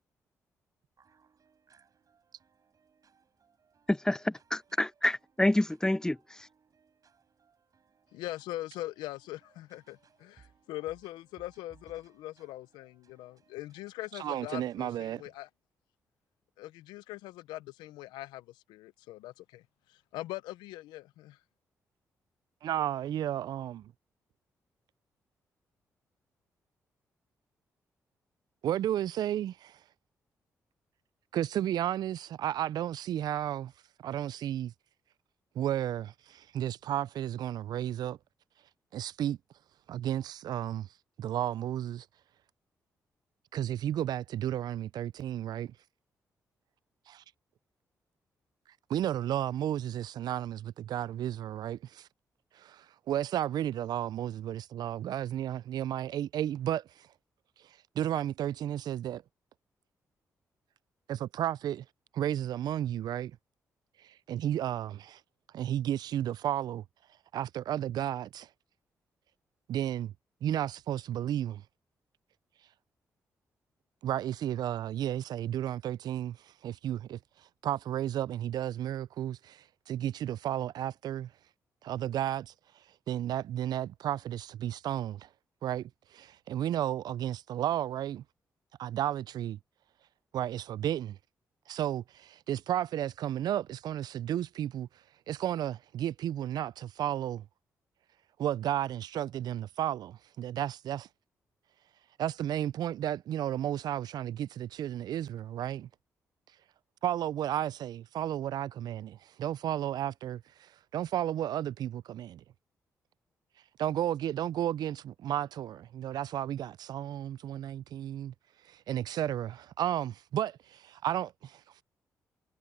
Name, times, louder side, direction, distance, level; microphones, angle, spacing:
sound 1, 1.0-14.8, right 6 dB, 55° right, 6.0 m, -66 dB
voice 1, 3.9-6.2, left 1 dB, 10° left, 0.5 m, -27 dB
voice 2, 8.1-15.5 16.6-19.6 19.9-21.4, left 16 dB, 90° left, 0.7 m, -42 dB
voice 3, 14.2-15.2 22.6-23.9 28.6-29.8 31.3-33.7 34.0-34.7 35.6-38.2 38.9-39.4 39.9-40.9 41.2-42.1 43.5-45.7 47.1-47.2 48.9-52.1 52.5-57.1 58.0-59.2 61.1-61.8 62.1-63.4 64.0-65.2 65.5-66.8 67.3-68.5 69.7-70.1 70.4-71.6 74.0-77.2 77.6-81.3 81.8-82.5 83.1-85.3 85.6-88.2 88.8-89.6 90.3-91.2 91.7-94.9 95.3-97.5 98.4-101.1 102.2-105.9 107.0-112.4 113.8-118.3 118.6-121.6, right 11 dB, 70° right, 0.4 m, -33 dB
supercardioid pair, 50°, 7 cm